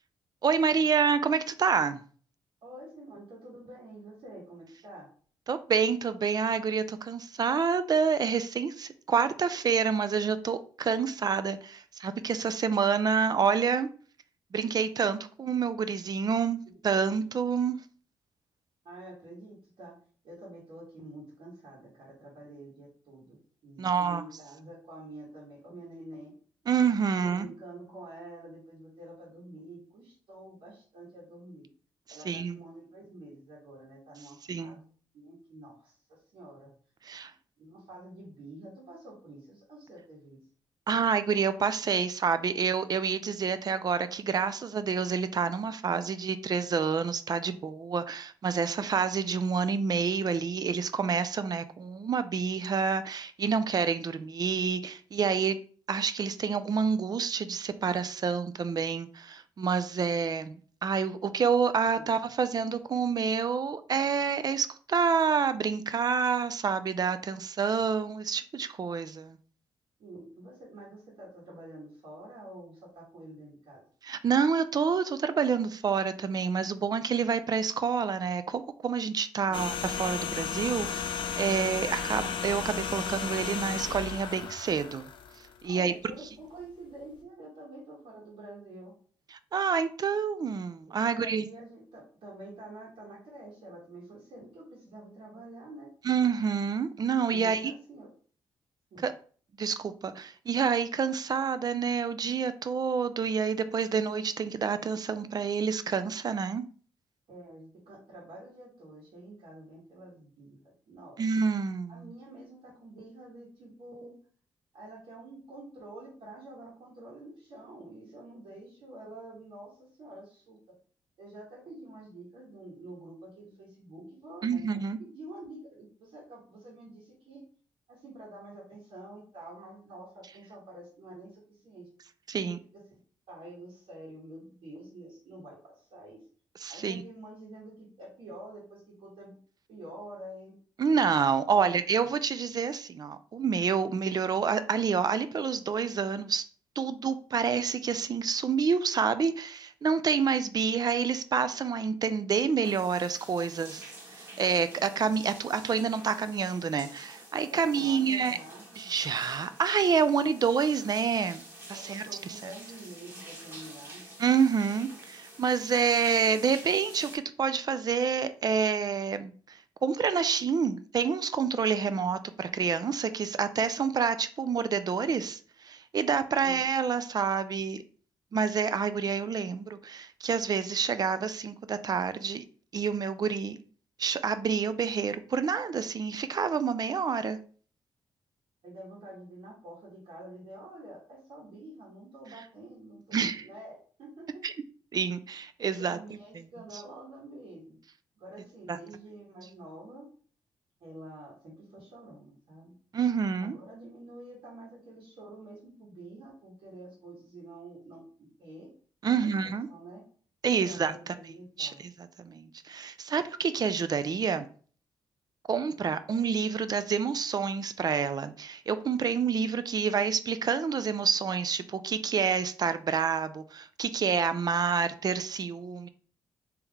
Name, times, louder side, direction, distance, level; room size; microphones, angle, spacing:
voice 1, 0.4-2.0 5.5-13.9 14.5-17.8 23.8-24.2 26.7-27.5 32.2-32.6 34.5-34.8 37.1-37.3 40.9-55.6 55.9-69.4 74.0-85.1 85.6-85.9 89.5-91.5 96.0-97.7 99.0-99.1 99.6-106.6 111.2-112.0 124.4-125.0 132.3-132.6 136.6-137.0 140.8-146.5 146.8-158.4 158.8-162.5 164.2-177.8 178.3-182.4 182.7-183.6 184.0-187.4 193.1-193.5 194.4-194.5 194.9-196.0 198.7-198.8 202.9-203.6 209.0-209.7 210.4-211.1 211.6-214.4 215.5-225.9, right 6 dB, 50° right, 0.4 m, -28 dB
voice 2, 2.6-5.1 18.8-19.9 20.2-26.3 27.2-31.7 32.1-34.9 35.1-36.7 37.6-40.4 61.9-62.3 70.0-73.8 85.6-88.9 90.9-95.9 97.3-98.1 98.9-99.1 107.3-111.2 111.9-114.1 114.7-120.6 121.2-127.4 127.9-131.9 132.3-132.5 132.9-133.0 133.3-136.2 136.7-139.4 139.7-140.6 141.5-141.8 157.5-158.7 160.2-160.4 161.7-164.0 176.3-176.6 188.6-194.4 195.8-197.8 198.2-200.1 200.8-202.7 203.4-208.7 209.0-210.0 210.5-211.8 215.8-215.9, right 1 dB, 75° right, 1.4 m, -48 dB
sound 1, 79.5-85.8 86.1-86.3, left 7 dB, 65° left, 0.5 m, -34 dB
sound 2, 152.6-167.2, right 1 dB, 25° right, 1.7 m, -48 dB
3.5 x 2.9 x 3.5 m
supercardioid pair, 55°, 9 cm